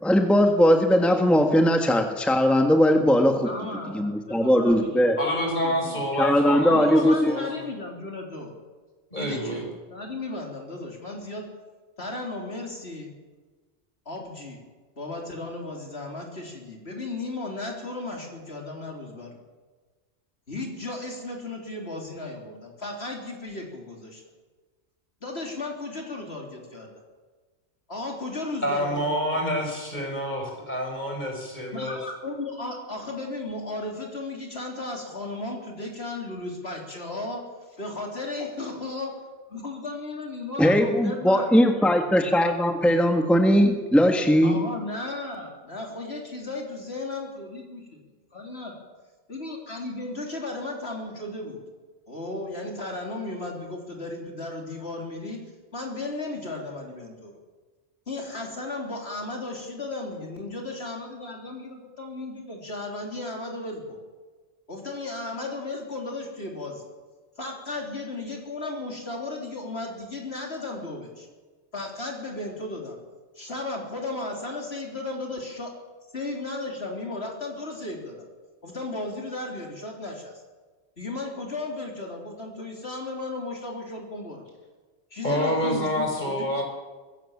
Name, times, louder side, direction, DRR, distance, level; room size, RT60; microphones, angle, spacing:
voice 1, 0.0-3.5 3.9-5.2 6.2-7.3 40.6-44.7, equal, ahead, 5 dB, 1.6 m, -19 dB
voice 2, 3.4-5.1 5.6-6.0 6.7-8.5 9.2-9.6 9.9-11.4 12.0-13.1 14.1-14.6 15.0-19.4 20.5-24.2 25.2-26.9 27.9-29.4 31.7-37.4 37.7-39.1 39.5-41.5 44.4-47.8 48.3-48.8 49.3-51.6 52.1-55.4 55.7-57.3 58.1-64.0 64.7-66.9 67.4-71.3 71.7-73.0 73.4-75.7 76.1-78.2 78.6-80.4 81.0-84.4 85.1-86.6, left 2 dB, 65° left, 1 dB, 3.9 m, -35 dB
voice 3, 5.2-7.4 9.1-9.7 28.6-32.0 85.2-86.6, equal, 40° left, 1 dB, 5.7 m, -28 dB
22.0 x 16.5 x 7.3 m, 1.3 s
omnidirectional pair, 1.2 m